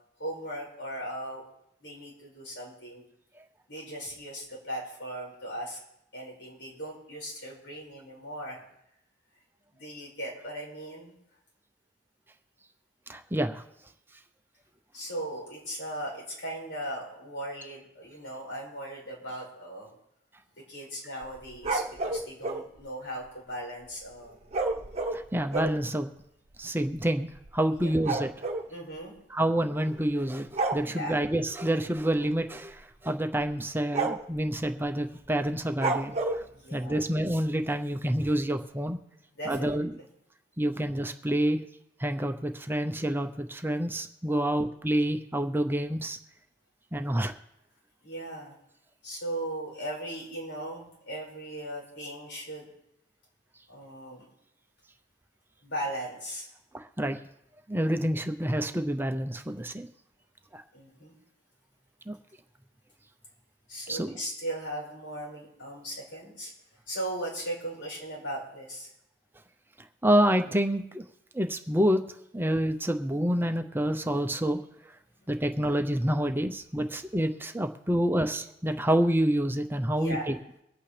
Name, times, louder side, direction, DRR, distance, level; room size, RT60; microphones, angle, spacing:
voice 1, 0.2-1.4 1.8-3.0 3.7-5.8 6.1-8.6 9.7-11.2 14.9-19.9 20.7-24.4 27.6-27.9 28.7-29.2 30.9-31.2 36.5-37.0 39.3-39.7 44.3-44.4 48.0-48.6 49.0-52.7 53.7-54.3 55.6-56.5 60.7-61.1 63.7-66.5 66.9-68.9 75.2-75.3 79.9-80.3, right 1 dB, 90° left, -3 dB, 5.4 m, -38 dB
voice 2, 13.1-13.6 25.1-26.1 26.6-28.3 29.3-36.4 36.7-39.0 39.5-39.9 40.6-41.6 42.0-46.2 46.9-47.3 56.7-57.2 57.7-59.9 60.5-60.6 62.1-62.2 63.9-64.2 70.0-71.0 71.3-72.0 72.3-74.6 75.3-80.3, right 1 dB, 10° right, 6 dB, 0.7 m, -28 dB
sound 1, 21.2-22.6 24.5-25.8 26.5-26.6 26.8-27.0 27.3-28.7 29.8-30.1 30.5-30.8 32.2-32.4 32.8-32.9 33.4-33.6 33.9-34.4 35.8-36.4, right 3 dB, 35° right, 1.0 m, -30 dB
24.0 x 8.6 x 3.3 m, 0.81 s
head